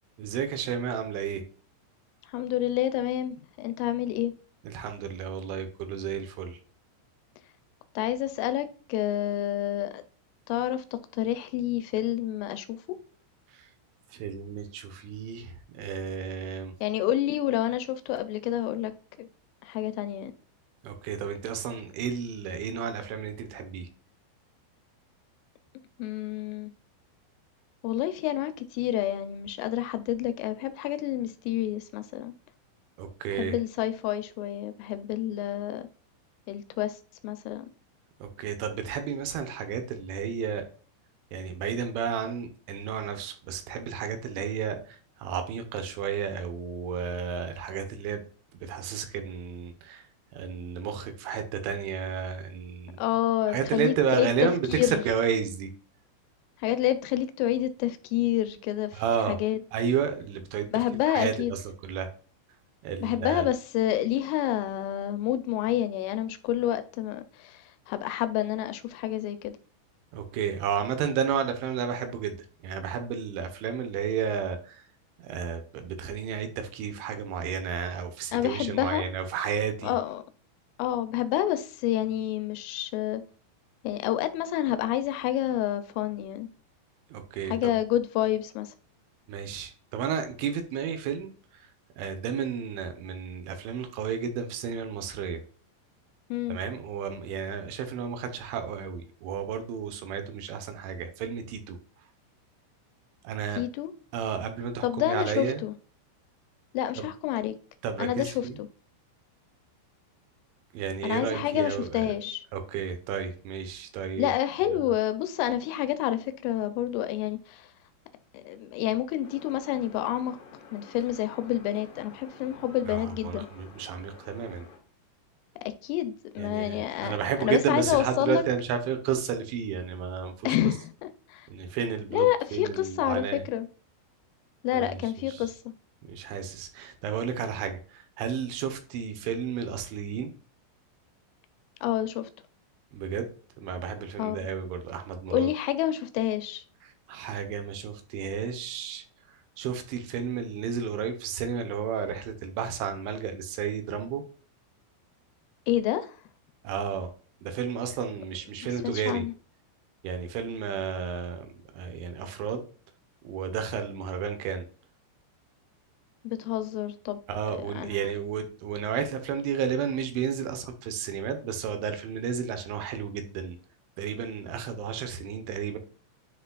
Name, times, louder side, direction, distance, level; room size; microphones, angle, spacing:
voice 1, 0.2-1.4 4.6-6.6 13.5-13.7 14.1-16.7 20.8-23.9 33.0-33.6 38.2-40.7 41.3-48.2 48.5-50.1 50.3-53.0 53.5-55.7 58.9-59.4 59.7-60.7 61.1-62.1 62.8-63.5 70.1-72.4 72.6-74.8 75.2-79.9 87.1-87.8 89.3-91.7 92.0-95.4 96.5-101.8 103.2-103.6 104.1-105.6 107.0-107.1 107.8-108.6 110.7-112.1 112.5-114.3 114.6-114.8 122.9-124.7 126.4-130.6 131.5-133.4 134.7-135.0 135.3-135.5 136.1-140.3 142.9-143.3 143.6-145.5 146.8-154.2 156.6-157.1 157.4-159.3 160.0-161.5 161.7-162.6 163.2-164.7 167.3-173.6 174.0-175.8, right 7 dB, 75° right, 3.2 m, -32 dB
voice 2, 2.3-4.3 8.0-10.0 10.5-10.8 11.1-12.8 16.8-18.9 19.2-19.3 19.6-20.3 26.0-26.7 27.8-32.3 33.3-35.9 36.5-37.0 37.2-37.7 53.0-54.3 54.7-55.0 56.6-59.0 59.3-59.6 60.7-61.5 63.0-69.5 78.3-79.0 79.8-80.2 80.8-83.2 83.8-86.5 87.5-88.7 96.3-96.6 103.5-103.9 104.8-105.7 106.7-107.6 108.0-108.3 108.6-108.7 111.0-112.4 114.2-117.7 118.3-120.4 120.7-123.5 125.8-128.4 130.4-130.8 131.3-131.5 132.1-133.7 134.6-135.7 141.8-142.3 144.2-144.5 145.3-146.6 155.7-156.1 158.8-159.3 166.2-167.2 167.5-168.0, left 13 dB, 85° left, 3.2 m, -28 dB
sound 1, 119.2-124.8, left 5 dB, 55° left, 2.7 m, -50 dB
10.0 x 4.9 x 2.3 m
omnidirectional pair, 5.8 m